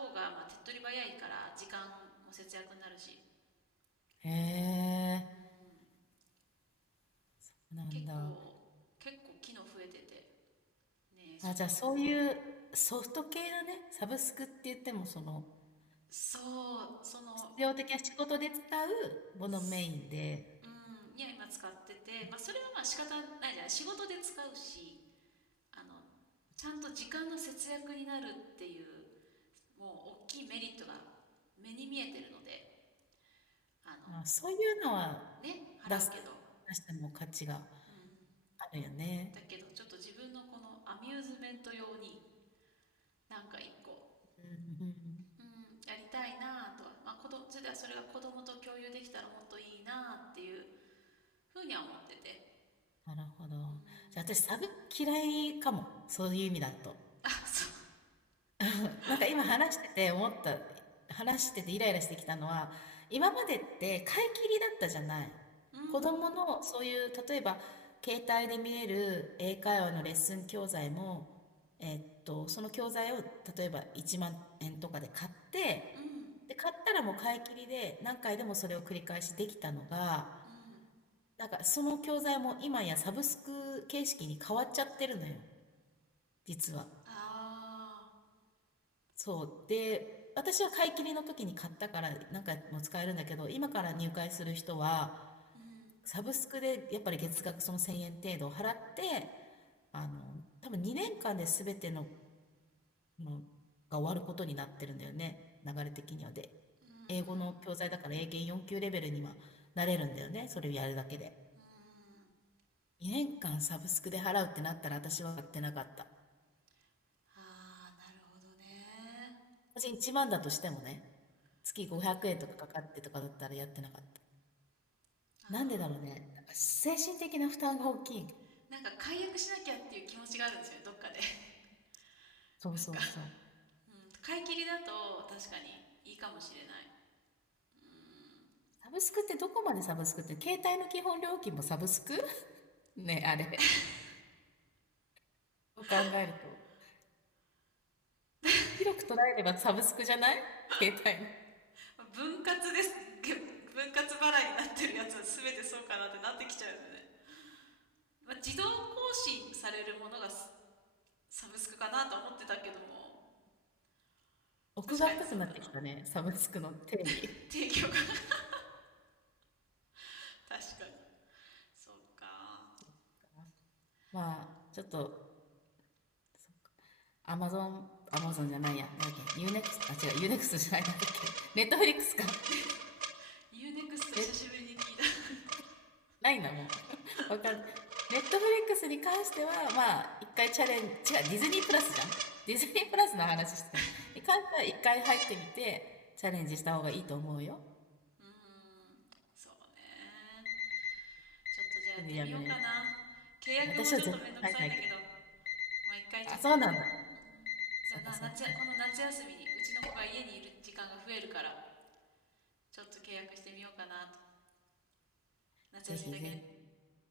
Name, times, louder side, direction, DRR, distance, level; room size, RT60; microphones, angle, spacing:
voice 1, 0.0-3.1 5.2-5.8 7.9-8.5 9.0-10.2 11.1-11.8 16.1-17.5 19.5-19.8 20.6-24.9 25.7-26.0 26.6-29.0 29.7-31.0 31.6-32.6 33.8-34.2 35.4-36.4 37.9-38.3 39.3-42.2 43.3-44.0 45.4-50.6 51.5-52.4 53.7-54.3 57.2-57.8 59.0-59.2 65.7-66.1 75.9-76.3 80.4-80.8 87.0-88.1 95.5-95.9 106.8-107.5 111.6-112.3 117.3-119.4 121.9-122.3 125.4-125.9 128.7-131.4 131.9-132.5 132.7-133.1 133.9-135.8 136.0-136.8 137.8-138.5 143.6-144.2 145.8-146.1 148.4-148.8 150.7-150.8 151.7-157.7 158.2-160.5 161.3-163.2 164.9-165.7 166.3-166.5 167.0-168.6 169.9-171.0 171.3-172.7 174.0-174.3 182.5-182.6 183.2-185.4 187.1-187.6 192.6-192.9 193.7-194.1 198.2-199.0 199.4-205.0 205.9-206.6 207.1-207.5 207.9-211.5 212.7-214.1 215.7-216.3, right 4 dB, 70° right, 0 dB, 3.1 m, -42 dB
voice 2, 4.2-5.2 7.7-8.3 11.4-12.4 12.7-15.4 17.6-20.4 34.1-35.2 35.9-36.0 36.7-37.6 38.6-39.3 44.4-45.2 53.1-56.9 58.6-60.6 61.1-65.3 65.9-71.2 71.8-72.0 72.3-75.8 76.6-80.3 81.4-85.4 86.5-86.9 89.2-90.0 90.4-95.1 96.0-99.2 99.9-102.1 103.2-103.4 103.9-105.3 105.6-106.5 107.1-109.5 109.8-111.3 113.0-115.9 119.8-121.0 121.7-122.8 123.1-123.9 125.5-126.2 126.5-128.3 132.6-133.2 138.8-142.4 143.0-143.5 145.8-146.3 146.8-146.9 148.8-150.4 150.8-151.2 164.8-165.5 165.7-167.1 173.4-173.5 174.1-174.5 174.7-175.1 177.3-177.8 178.1-182.3 184.2-184.3 186.2-187.6 188.1-190.1 190.4-192.1 192.5-193.6 194.3-195.8 196.2-197.6 202.0-202.5 203.8-204.1 204.4-204.7 206.3-206.9 215.9-216.3, left 3 dB, 30° left, 8 dB, 0.9 m, -36 dB
sound 1, 178.1-178.2 178.6-180.3 180.8-181.5 182.2-183.1 183.8-184.2 184.8-184.9 185.5-185.6 186.7-186.8 187.7-188.6 189.1-189.8 190.3-192.3 193.4-193.5 193.8-194.3 195.0-195.3 196.9-197.0, right 5 dB, 40° right, 1.8 m, -39 dB
Alarm, 200.4-200.9 201.4-201.9 202.4-202.9 203.5-203.9 204.5-204.9 205.5-205.9 206.5-206.9 207.5-207.9 208.5-208.9 209.5-210.0, left 9 dB, 45° left, 5.6 m, -37 dB
30.0 x 10.5 x 9.4 m, 1.5 s
head